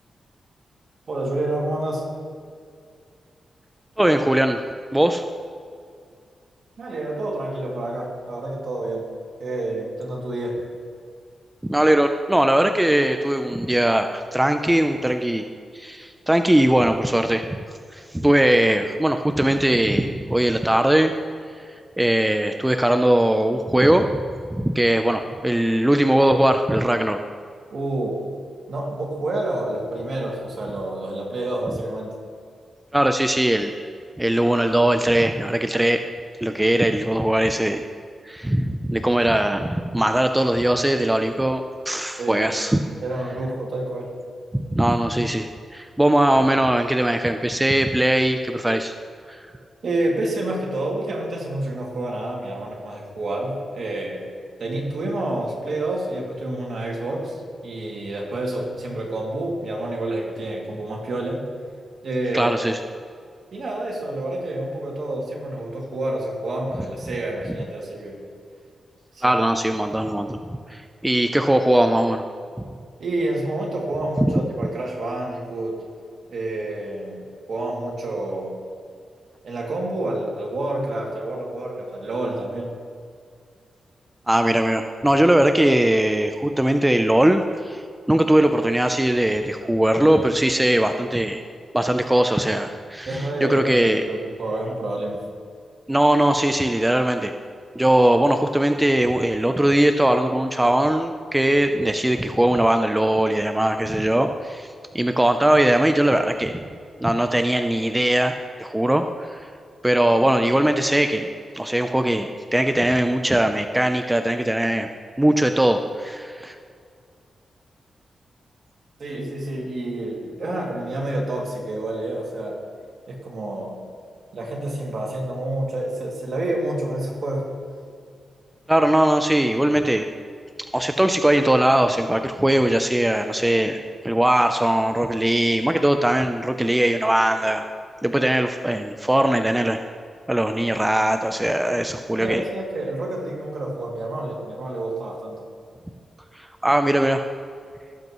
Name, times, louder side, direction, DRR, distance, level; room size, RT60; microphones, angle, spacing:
voice 1, 1.1-2.1 6.8-10.6 27.7-28.3 28.7-32.2 42.2-42.4 43.0-44.1 49.8-54.3 54.6-61.4 62.0-62.6 63.5-68.2 69.1-69.4 73.0-75.8 76.3-78.6 79.4-82.7 93.1-95.2 119.0-122.6 123.1-123.8 124.3-127.5 142.2-145.5, right 1 dB, 65° right, -2 dB, 2.5 m, -28 dB
voice 2, 4.0-4.6 4.9-5.2 11.6-17.6 17.9-21.1 22.0-24.2 24.5-27.2 32.9-33.9 34.2-36.0 36.4-37.9 38.2-42.8 44.5-48.9 49.3-49.4 62.3-62.8 69.2-70.4 70.7-72.2 84.3-87.8 88.1-91.4 91.7-94.0 95.9-97.3 97.8-104.7 104.9-106.6 107.0-108.3 108.6-109.5 109.8-114.9 115.2-116.5 128.7-130.1 130.7-137.7 138.0-139.8 140.3-142.4 146.4-147.2, right 1 dB, 10° right, 6 dB, 0.5 m, -20 dB
17.5 x 8.0 x 3.1 m, 2.2 s
cardioid pair, 80°, 0 cm